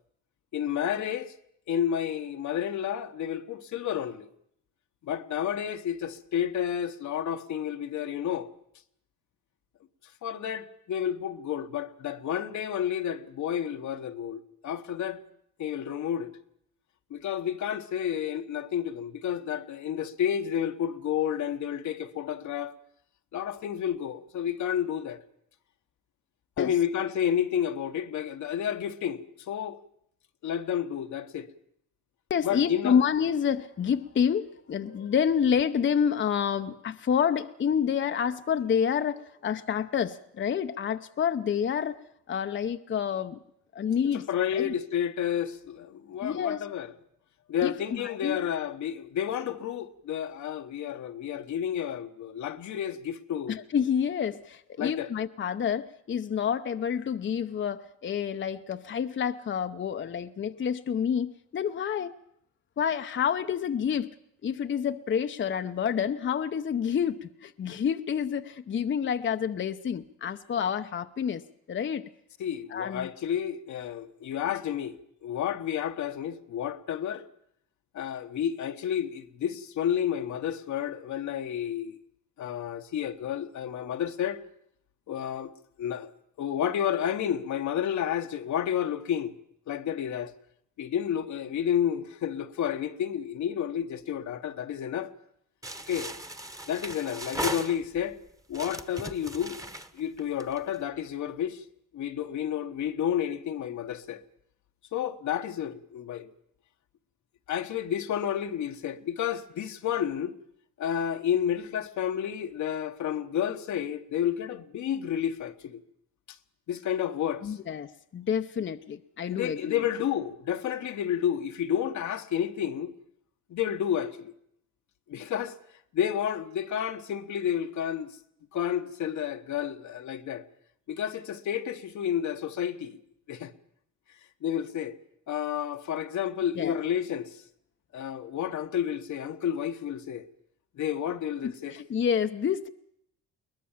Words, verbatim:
In marriage, in my mother-in-law, they will put silver only. But nowadays, it's a status, lot of thing will be there, you know. For that, they will put gold. But that one day only that boy will wear the gold. After that, he will remove it. Because we can't say nothing to them. Because that in the stage, they will put gold and they will take a photograph. Lot of things will go. So we can't do that. I mean, Yes. we can't say anything about it, but they are gifting. So let them do. That's it. Yes, But if in a someone is uh, gifting, uh, then let them uh, afford in their as per their uh, status, right? As per their uh, like uh, it's a needs, right? pride, status, wha- Yes, whatever. They are if thinking they are. money, Uh, be, they want to prove the uh, we are we are giving a luxurious gift to yes, like if that. my father is not able to give uh, a like a five lakh uh, go, like necklace to me, then why? Why? How it is a gift? If it is a pressure and burden, how it is a gift? Gift is giving like as a blessing, as for our happiness, right? See, wha- And actually, uh, you asked me what we have to ask means whatever uh, we actually this only my mother's word when I uh, see a girl. Uh, my mother said, uh, "Na- "What you are?" I mean, my mother-in-law asked, "What you are looking?" Like that, he asked. We didn't look. Uh, we didn't look for anything. We need only just your daughter. That is enough. Okay, that is enough. Like it only said, whatever you do you, to your daughter, that is your wish. We do we know we don't anything. My mother said. So that is a, by actually this one only we'll say because this one uh, in middle class family the from girls side they will get a big relief actually. This kind of words yes, definitely, I do they they agree will with you. do definitely they will do if you don't ask anything they will do actually because they want they can't simply they will can't can't sell the girl uh, like that because it's a status issue in the society. They will say uh, for example your Yes, relations uh, what uncle will say uncle wife will say they what they will they'll say yes, this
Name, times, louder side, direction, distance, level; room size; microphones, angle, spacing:
voice 1, 0.5-1.3 1.7-4.3 5.0-8.5 10.2-15.2 15.6-16.3 17.1-22.7 23.3-25.2 26.6-29.8 30.4-31.5 32.4-33.0 44.3-46.9 47.5-53.6 54.8-55.1 72.4-77.3 77.9-82.0 82.4-84.4 85.1-85.5 85.8-86.1 86.4-89.4 89.7-90.3 90.8-95.1 95.9-96.1 96.7-98.2 98.5-99.6 99.9-101.6 101.9-104.2 104.9-106.3 107.5-110.4 110.8-115.8 116.3-116.4 116.7-117.6 119.3-122.9 123.5-124.3 125.1-125.6 125.9-128.1 128.5-130.5 130.9-133.0 133.3-133.5 134.4-135.0 135.3-137.4 137.9-140.3 140.8-141.8, left 9 dB, 70° left, 1.2 m, -30 dB
voice 2, 32.3-42.0 42.3-43.4 43.7-44.3 44.5-44.7 46.2-46.6 47.6-48.4 53.5-62.1 62.8-64.1 64.4-71.4 71.7-72.1 72.7-73.1 117.4-117.9 118.1-119.8 136.6-136.8 141.4-142.7, left 7 dB, 40° left, 0.8 m, -28 dB
sound 1, 95.6-98.1 98.5-100.8, right 1 dB, 10° right, 1.3 m, -37 dB
22.0 x 19.0 x 7.3 m
cardioid pair, 90°, 30 cm